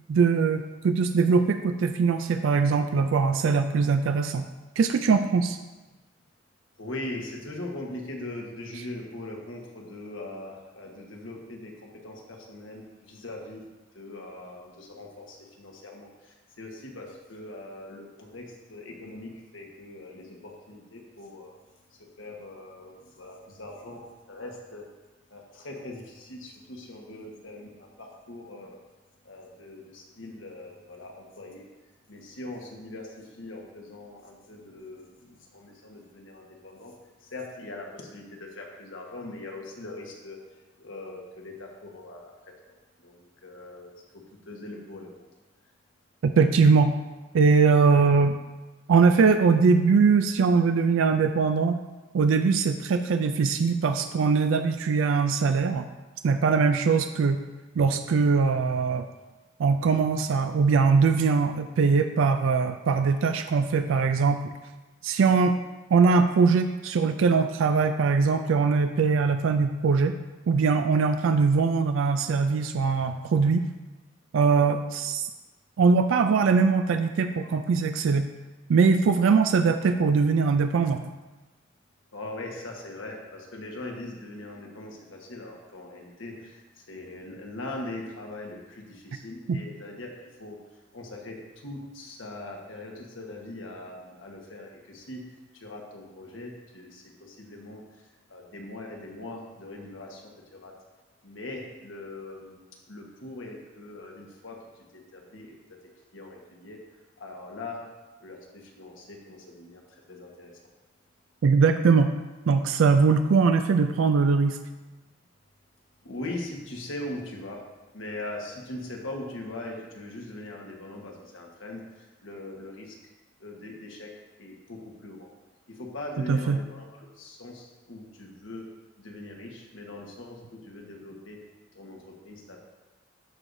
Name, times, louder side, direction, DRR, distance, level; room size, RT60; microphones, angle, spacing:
voice 1, 0.1-4.5 4.8-5.6 46.2-46.9 47.3-48.4 48.9-51.8 52.1-55.9 56.2-57.4 57.8-59.1 59.6-64.4 65.0-65.6 65.9-70.2 70.5-73.6 74.3-75.3 75.8-78.3 78.7-81.0 89.5-89.6 111.4-112.1 112.5-114.6 126.3-126.6, right 5 dB, 80° right, 8 dB, 0.4 m, -21 dB
voice 2, 6.8-13.6 13.9-21.5 21.9-24.8 25.3-28.8 29.2-31.7 32.1-36.9 37.2-40.4 40.8-42.3 43.0-43.9 44.4-45.1 82.1-90.1 90.4-90.6 90.9-91.4 91.6-95.2 95.5-97.8 98.3-100.7 101.2-102.6 102.9-104.6 104.9-105.6 106.1-106.8 107.2-107.8 108.2-109.8 110.1-110.5 116.0-117.6 117.9-122.9 123.4-124.1 124.4-125.3 125.7-128.6 129.0-131.4 131.7-132.6, left 2 dB, 80° left, 0 dB, 1.3 m, -41 dB
13.0 x 4.7 x 2.6 m, 1.1 s
head